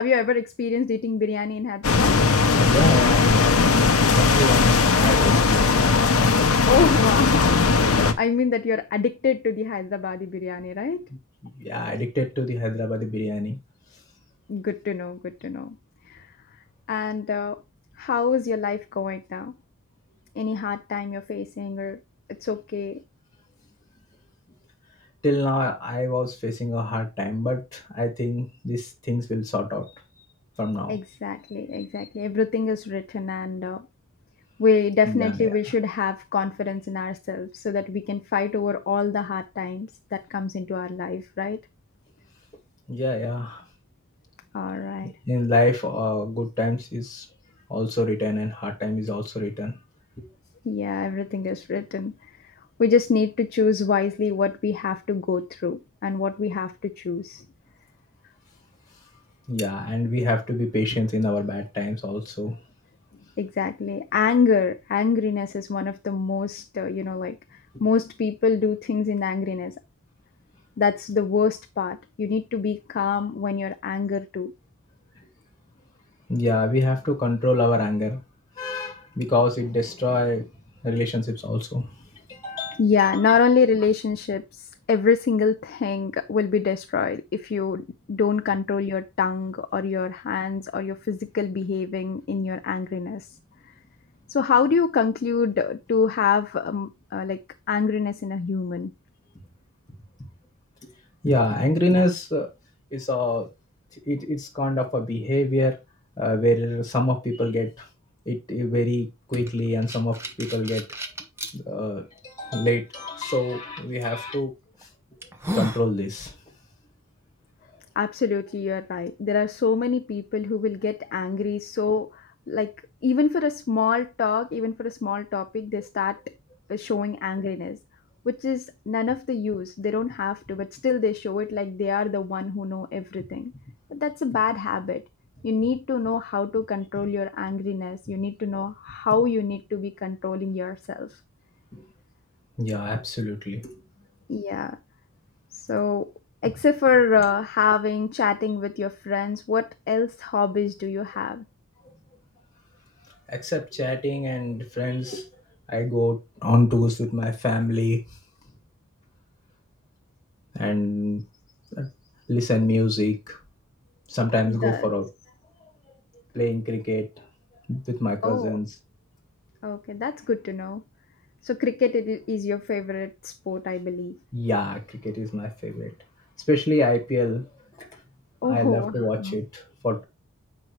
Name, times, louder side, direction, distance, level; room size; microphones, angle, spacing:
voice 1, 0.0-2.2 6.7-11.0 14.5-15.8 16.1-16.3 16.9-17.6 18.0-19.5 20.4-22.0 22.3-23.0 30.9-33.9 34.6-41.6 44.5-45.1 50.6-52.1 52.4-52.5 52.8-57.4 63.4-69.7 70.8-74.5 82.8-93.3 94.3-97.4 97.7-98.9 118.0-122.7 123.0-126.2 126.7-127.8 128.3-133.5 133.9-135.0 135.4-141.2 144.3-144.8 145.5-146.1 146.4-151.4 164.5-164.9 168.2-168.6 169.6-170.8 171.4-174.2 178.4-179.4, left 6 dB, 45° left, 0.4 m, -25 dB
traffic heavy under Brooklyn bridge +train pass overhead, 1.8-8.1, left 4 dB, 90° left, 0.7 m, -18 dB
voice 2, 2.1-3.2 3.7-6.1 11.6-13.6 25.2-29.8 30.6-31.0 32.0-32.1 35.0-35.4 42.9-43.6 45.3-47.2 47.7-49.7 50.2-50.3 59.5-62.6 76.3-78.2 78.6-80.4 80.8-81.8 82.3-83.2 101.2-102.5 102.9-103.5 104.1-105.7 106.2-107.7 108.2-110.8 111.5-114.5 115.5-116.3 141.7-141.8 142.6-143.7 153.3-155.2 155.7-158.0 160.5-161.2 161.8-161.9 162.3-163.4 164.1-165.1 166.3-167.0 167.7-168.7 174.3-175.9 176.5-177.4 178.5-180.0, left 2 dB, 20° left, 1.6 m, -25 dB
sound 1, 109.5-111.5 112.2-112.3 114.0-114.2 114.7-114.8 115.2-115.9, equal, 10° right, 0.8 m, -31 dB
7.6 x 5.1 x 3.1 m
head